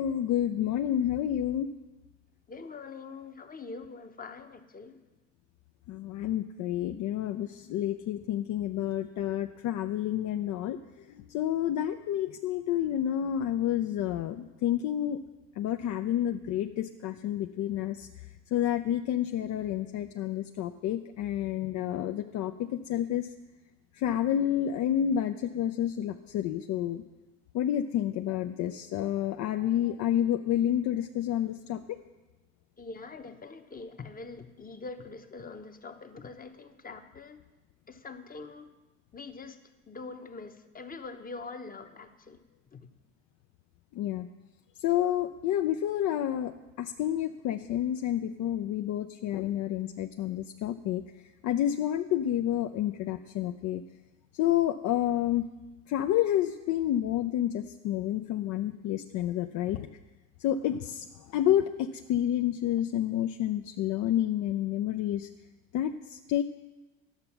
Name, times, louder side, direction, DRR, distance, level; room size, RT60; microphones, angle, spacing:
voice 1, 0.0-1.7 5.9-10.8 11.1-15.2 15.6-18.1 18.5-23.3 24.0-27.0 27.5-32.0 43.9-44.3 44.8-51.0 51.4-53.8 54.3-55.5 55.9-59.9 60.4-65.3 65.7-66.4, left 11 dB, 50° left, 6 dB, 0.6 m, -29 dB
voice 2, 2.5-5.0 32.8-37.4 37.9-38.7 39.1-39.6 39.9-42.4 42.7-42.9, left 4 dB, 20° left, 8 dB, 0.9 m, -44 dB
11.5 x 6.8 x 5.8 m, 1.1 s
hypercardioid pair, 75°, 39 cm